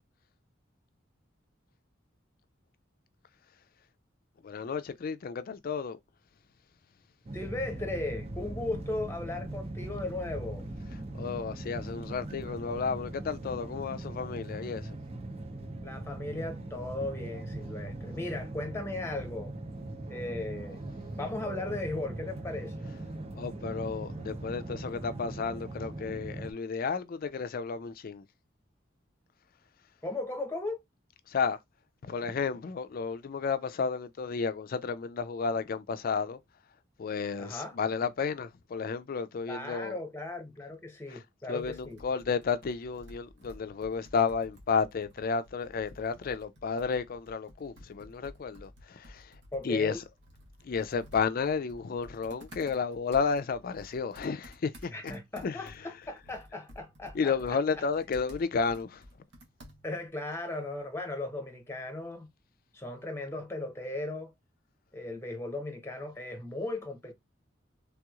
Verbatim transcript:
Buenas noches, Cristian, ¿qué tal todo? Silvestre, un gusto hablar contigo de nuevo. Oh, así hace un ratito no hablábamos. ¿Qué tal todo? ¿Cómo va su familia y eso? La familia, todo bien, Silvestre. Mira, cuéntame algo. Eh, vamos a hablar de béisbol, ¿qué te parece? Oh, pero después de todo eso que está pasando, creo que es lo ideal que usted quiere si hablamos un ching. ¿Cómo, cómo, cómo? O sea, por ejemplo, lo último que ha pasado en estos días con esa tremenda jugada que han pasado, pues Ajá. vale la pena. Por ejemplo, estoy viendo, Claro, claro, claro que sí, estuve claro que viendo un sí. corte de Tati Junior donde el juego estaba empate tres a tres, eh, tres a tres, los padres contra los Cubs, si mal no recuerdo. Ok. Y es, y ese pana le dio un jonrón que la bola la desapareció. Y lo mejor de todo es que es dominicano. Eh, Claro, no, no. Bueno, los dominicanos son tremendos peloteros. El béisbol dominicano es muy competitivo.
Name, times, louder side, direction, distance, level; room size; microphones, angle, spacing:
voice 1, 4.4-6.0 11.1-15.0 23.4-28.2 31.3-31.6 32.0-36.4 37.0-40.0 41.1-41.2 41.5-49.4 49.6-50.0 50.6-55.1 55.4-55.9 57.1-59.0, left 5 dB, 50° left, 0.4 m, -32 dB
sound 1, 7.2-26.5, right 2 dB, 35° right, 0.6 m, -40 dB
voice 2, 7.3-10.7 15.8-19.5 20.1-20.8 21.2-22.7 30.0-30.8 37.4-37.8 39.5-42.0 49.5-50.0 54.9-57.6 59.8-62.3 62.7-64.3 64.9-67.1, left 2 dB, 15° left, 0.8 m, -37 dB
Computer keyboard, 41.6-60.1, equal, 70° right, 1.2 m, -53 dB
3.4 x 3.0 x 2.4 m
head